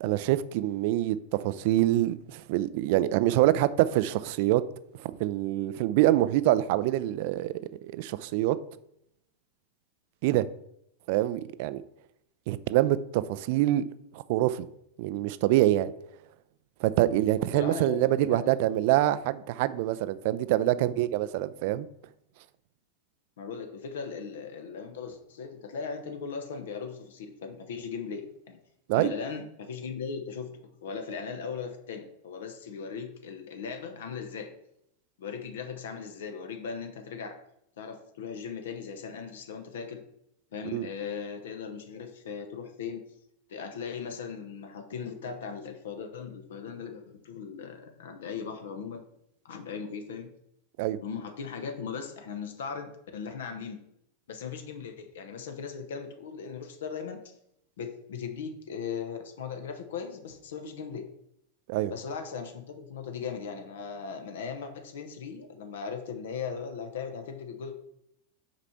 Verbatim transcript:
انا شايف كمية تفاصيل في ال... يعني مش هقولك حتى في الشخصيات، في ال... في البيئة المحيطة اللي حوالين ال... الشخصيات. ايه ده؟ فاهم يعني؟ اهتمام بالتفاصيل خرافي، يعني مش طبيعي يعني. فانت يعني تخيل مثلا اه اللعبة دي لوحدها تعمل لها حج حجم مثلا، فاهم؟ دي تعمل لها كام جيجا مثلا، فاهم؟ ما بقول لك الفكره ال- ال- اللي انت بصيت انت تلاقي الاعلان التاني كله اصلا بيعرضوا تفاصيل، فاهم؟ مفيش جيم بلاي يعني. في ايوه. الاعلان مفيش جيم بلاي انت شفته، ولا في الاعلان الاول ولا في التاني. هو بس بيوريك ال- اللعبه عامله ازاي، بيوريك الجرافيكس عامل ازاي، بيوريك بقى ان انت هترجع تعرف تروح الجيم تاني زي سان اندريس لو انت فاكر. فاهم؟ امم. آه تقدر مش عارف آه تروح فين. هتلاقي مثلا حاطين البتاع بتاع الفيضان الفيضان ده اللي بيحطوه في ال- عند اي بحر عموما، عند اي محيط، فاهم؟ ايوه. هم حاطين حاجات، هم بس احنا بنستعرض اللي احنا عاملينه، بس ما فيش جيم بلاي. يعني مثلا في ناس بتتكلم بتقول ان روك ستار دايما بت- بتديك آه، اسمه ده جرافيك كويس بس ما فيش جيم بلاي. ايوه. بس بالعكس انا مش متفق في النقطه دي جامد. يعني انا من ايام ماكس بين ثلاثة لما عرفت ان هي اللي هتعمل هتنتج الجزء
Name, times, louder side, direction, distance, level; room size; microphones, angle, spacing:
voice 1, 0.0-4.6 4.9-8.6 10.2-10.5 11.1-11.8 12.5-13.8 14.1-14.6 15.0-15.9 16.8-21.9 28.9-29.1 40.7-40.9 50.8-51.0 61.7-61.9, right 15 dB, 50° right, 0.4 m, -25 dB
voice 2, 17.5-18.8 20.7-20.8 23.4-28.6 28.9-30.5 30.8-34.5 35.2-37.4 37.8-40.0 40.5-43.1 43.5-49.0 49.4-50.3 51.0-53.8 54.3-57.3 57.8-61.0 61.9-67.7, left 6 dB, 60° left, 1.0 m, -38 dB
6.5 x 4.9 x 5.7 m
figure-of-eight pair, 90°, 0 cm